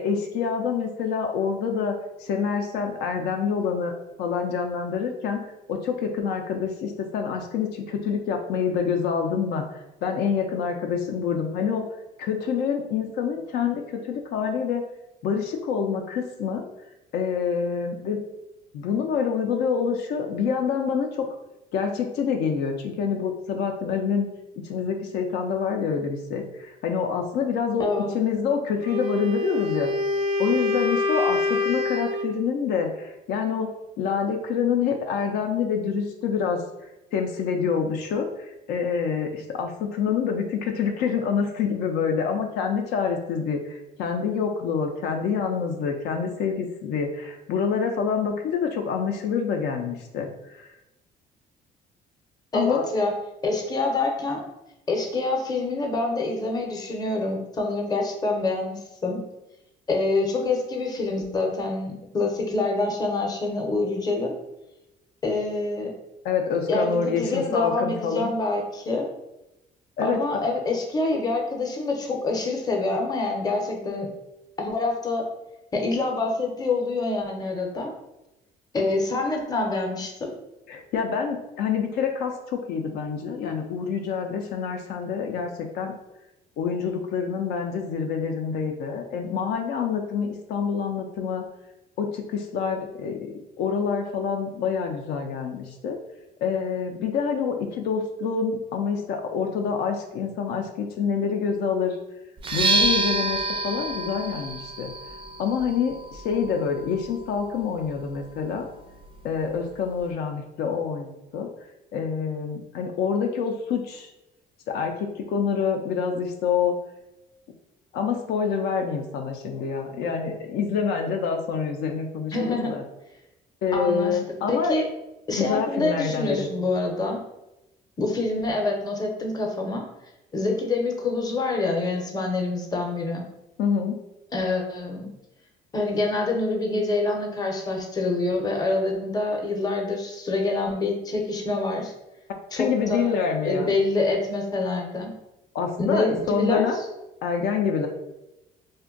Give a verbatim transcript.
Eşkıya'da mesela orada da Şener Şen erdemli olanı falan canlandırırken o çok yakın arkadaşı işte sen aşkın için kötülük yapmayı da göze aldın mı? Ben en yakın arkadaşım vurdum. Hani o kötülüğün insanın kendi kötülük haliyle barışık olma kısmı e, ve bunu böyle uyguluyor oluşu bir yandan bana çok gerçekçi de geliyor. Çünkü hani bu Sabahattin Ali'nin içimizdeki şeytanda var ya öyle bir şey. Hani o aslında biraz o evet. içimizde o kötüyü de barındırıyoruz ya. O yüzden işte o Aslı Tuna karakterinin de yani o Lale Kırı'nın hep erdemli ve dürüstü biraz temsil ediyor oluşu. Ee, işte Aslı Tuna'nın da bütün kötülüklerin anası gibi böyle ama kendi çaresizliği, kendi yokluğu, kendi yalnızlığı, kendi sevgisizliği buralara falan bakınca da çok anlaşılır da gelmişti. Evet ya, Eşkıya derken Eşkıya filmini ben de izlemeyi düşünüyorum. Sanırım gerçekten beğenmişsin. Ee, çok eski bir film zaten. Klasiklerden Şener Şen'e Uğur Yücel'in. Ee, evet, Özkan yani Uğur Yeşil devam edeceğim belki. Evet. Ama evet, Eşkıya'yı bir arkadaşım da çok aşırı seviyor ama yani gerçekten her hafta ya illa bahsettiği oluyor yani arada. Ee, sen neden beğenmiştin? Ya ben hani bir kere cast çok iyiydi bence. Yani Uğur Yücel'de, Şener Şen'de gerçekten oyunculuklarının bence zirvelerindeydi. E, mahalle anlatımı, İstanbul anlatımı, o çıkışlar, e, oralar falan bayağı güzel gelmişti. E, bir de hani o iki dostluğun ama işte ortada aşk, insan aşkı için neleri göze alır, bunları izlemesi falan güzel gelmişti. Ama hani şey de böyle, Yeşim Salkım oynuyordu mesela. Ee, Özkan Uğur rahmetli o oynadı. Ee, hani oradaki o suç, işte erkeklik onuru biraz işte o ama spoiler vermeyeyim sana şimdi ya. Yani izle bence daha sonra üzerine konuşuruz da. Ee, Anlaştık. Peki şey hakkında ne düşünüyorsun bu arada? Bu filmi evet not ettim kafama. Zeki Demirkubuz var ya yönetmenlerimizden biri. Hı hı. Ee, Yani genelde Nuri Bilge Ceylan'la karşılaştırılıyor ve aralarında yıllardır süregelen bir çekişme var. Çok gibi da değiller mi ya? Belli etmeseler de. Aslında son dönem ergen gibiler.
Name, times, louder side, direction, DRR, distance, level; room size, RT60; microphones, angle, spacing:
voice 1, 0.0-9.6 10.0-11.8 12.2-14.8 15.2-16.6 17.1-18.2 18.7-21.3 21.7-24.3 24.6-27.9 28.1-29.9 30.4-33.7 34.0-50.7 52.5-52.9 66.2-68.3 70.0-70.2 80.7-85.9 86.6-91.4 92.0-96.0 96.4-102.0 102.5-103.4 103.6-104.9 105.4-108.7 109.2-111.5 111.9-114.1 114.7-116.7 117.9-122.8 123.6-124.8 125.3-126.5 133.6-134.0 142.6-143.7 145.5-146.8 147.2-147.9, left 6 dB, 75° left, 3 dB, 0.4 m, -27 dB
voice 2, 27.8-28.1 52.5-53.1 53.4-54.4 54.9-59.2 59.9-64.4 65.2-65.9 66.7-69.1 70.0-74.1 74.6-75.3 75.7-77.9 78.7-80.3 122.3-122.8 123.7-124.2 124.5-124.8 125.3-127.2 128.0-129.8 130.3-133.2 134.3-135.1 135.7-141.9 142.5-143.1 143.4-145.1 145.8-146.7, left 3 dB, 25° left, 1 dB, 0.6 m, -26 dB
Wind instrument woodwind instrument, 28.8-32.3, left 2 dB, 85° right, 0.6 m, -25 dB
sound 1, 102.4-110.1, right 2 dB, 30° right, 0.4 m, -30 dB
2.5 x 2.2 x 3.7 m, 0.94 s
cardioid pair, 110°, 17 cm